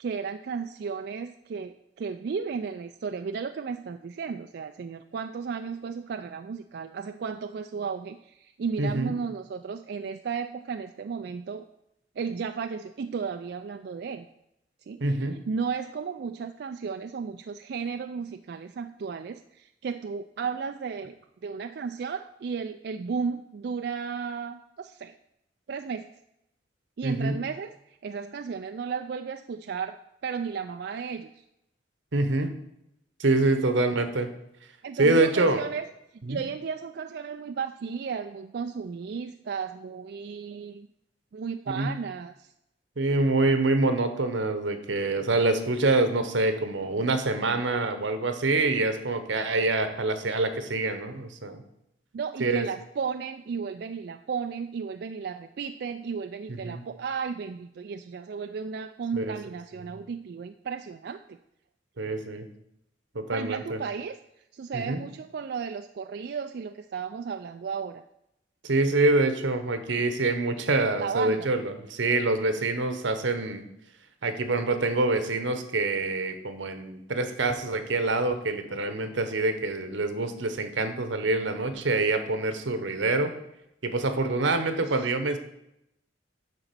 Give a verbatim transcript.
que eran canciones que, que viven en la historia. Mira lo que me estás diciendo, o sea, el señor, ¿cuántos años fue su carrera musical? ¿Hace cuánto fue su auge? Y Ujú. mirándonos nosotros en esta época, en este momento, él ya falleció y todavía hablando de él. ¿Sí? Ujú. No es como muchas canciones o muchos géneros musicales actuales que tú hablas de, de una canción y el, el boom dura, no sé, tres meses. Y en tres Ujú. meses esas canciones no las vuelve a escuchar, pero ni la mamá de ellos. Ujú. Sí, sí, totalmente. Sí, Entonces de son canciones, hecho. y hoy en día son canciones muy vacías, muy consumistas, muy, muy Ujú. panas. Sí, muy, muy monótonas, de que, o sea, la escuchas, no sé, como una semana o algo así, y es como que ah, ya, a la, a la que sigue, ¿no? O sea, No, sí y que las es. ponen y vuelven y la ponen y vuelven y la repiten y vuelven y te la Ujú. ponen. Ay, bendito. Y eso ya se vuelve una Sí, sí, sí. contaminación auditiva impresionante. Sí, sí, Por ejemplo, en tu totalmente. país sucede Ujú. mucho con lo de los corridos y lo que estábamos hablando ahora, Sí, sí, de hecho, aquí sí hay mucha, o la sea, de hecho, banda. lo- sí, los vecinos hacen, aquí por ejemplo tengo vecinos que como en tres casas aquí al lado, que literalmente así de que les gusta, les encanta salir en la noche ahí a poner su ruidero. Y pues afortunadamente cuando yo me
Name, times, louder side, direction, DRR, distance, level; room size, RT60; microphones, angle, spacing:
voice 1, 0.0-11.6 12.2-14.3 14.9-21.2 21.4-25.1 25.7-26.1 27.0-27.7 28.0-30.0 30.2-31.3 34.8-35.9 36.3-40.9 41.3-42.5 52.1-61.4 62.1-62.2 63.3-64.2 64.5-68.0 71.0-71.5 84.8-85.1, right 6 dB, 60° right, 7 dB, 0.3 m, -34 dB
voice 2, 8.8-9.1 15.0-15.4 27.0-27.4 32.1-32.5 33.2-34.3 35.0-35.6 36.2-36.4 41.7-41.9 43.0-51.6 52.4-52.7 56.5-56.8 59.1-59.3 62.0-62.5 63.1-63.8 64.7-65.0 68.6-73.7 74.2-83.3 83.8-85.4, right 2 dB, 85° right, 9 dB, 1.0 m, -26 dB
9.9 x 4.0 x 6.7 m, 0.82 s
head